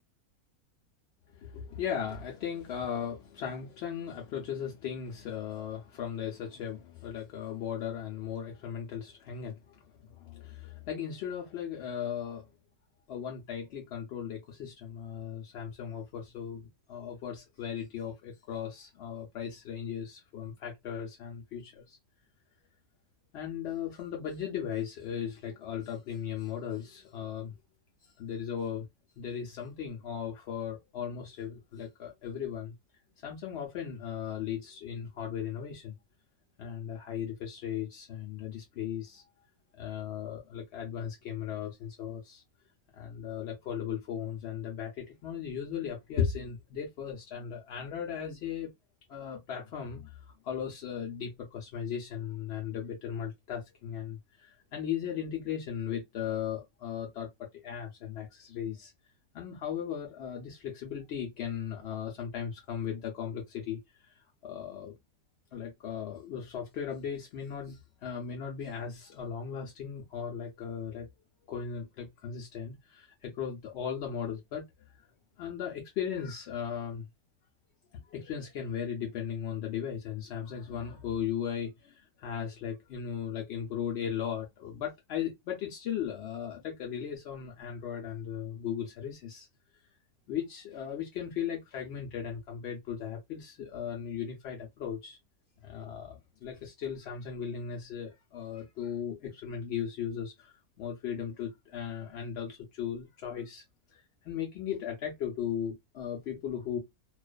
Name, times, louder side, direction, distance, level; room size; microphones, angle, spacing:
voice 1, 1.3-12.5 13.1-22.0 23.3-27.6 28.2-28.9 29.2-32.7 33.2-35.9 36.6-39.2 39.8-42.4 42.9-48.7 49.1-58.9 59.3-64.1 64.4-64.9 65.5-71.1 71.5-74.6 75.4-77.1 78.0-89.5 90.3-95.2 95.6-103.6 103.9-106.8, left 8 dB, 60° left, 0.7 m, -37 dB
2.4 x 2.3 x 2.2 m
omnidirectional pair, 1.6 m